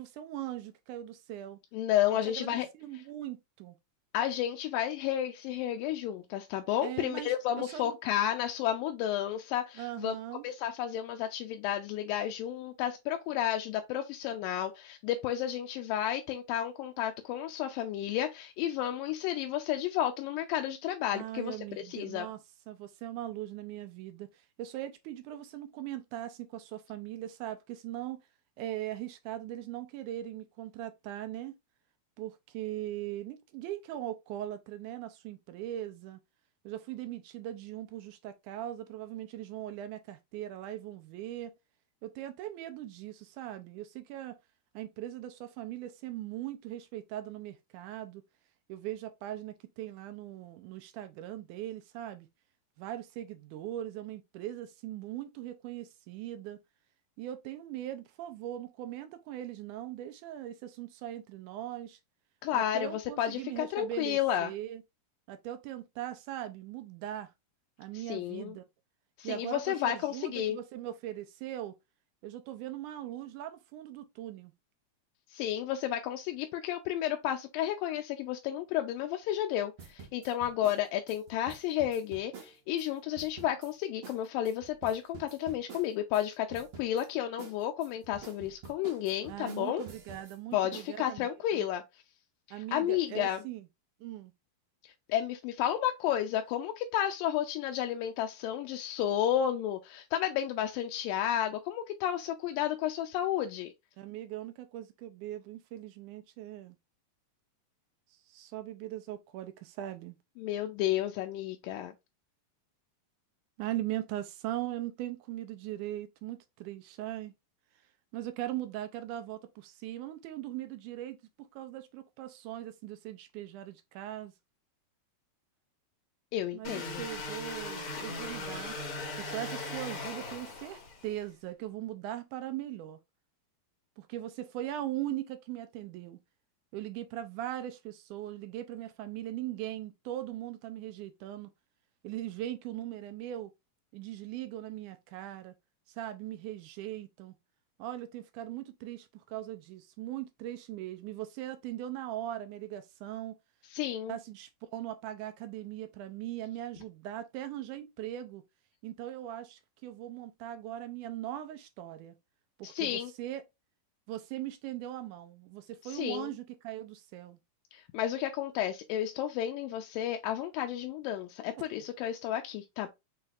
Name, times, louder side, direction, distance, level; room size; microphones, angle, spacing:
voice 1, 0.0-1.6 2.1-3.8 6.8-8.0 9.8-10.5 21.1-22.4 22.7-28.2 28.6-31.5 32.2-36.2 36.7-41.5 42.0-44.4 44.7-48.2 48.7-52.3 52.8-56.6 57.2-62.0 62.5-64.8 65.3-67.3 67.8-68.7 69.2-71.8 72.2-74.5 89.2-91.3 91.5-91.7 92.5-93.7 94.0-94.3 104.0-106.8 108.3-110.2 113.6-117.3 118.1-124.3 126.5-128.8 129.2-133.0 134.0-136.2 136.7-141.5 142.0-143.5 143.9-145.5 145.9-147.3 147.8-153.4 154.1-158.4 158.8-162.2 162.6-163.4 164.1-167.4, right 13 dB, 80° right, 1.9 m, -40 dB
voice 2, 1.7-2.7 4.1-10.2 10.4-22.3 62.4-64.5 67.9-68.6 69.2-70.6 75.3-89.8 90.5-91.8 92.6-93.4 95.1-103.7 110.4-111.9 126.3-127.1 153.7-154.2 162.6-163.1 165.8-166.3 167.7-172.9, left 11 dB, 85° left, 2.2 m, -32 dB
sound 1, 79.8-82.9 83.2-83.7 84.0-84.2 84.4-86.2 86.5-87.1 87.4-90.4 90.7-90.9, right 5 dB, 65° right, 1.4 m, -48 dB
sound 2, 126.6-131.2, left 3 dB, 45° left, 2.1 m, -39 dB
6.2 x 3.3 x 2.4 m
omnidirectional pair, 4.0 m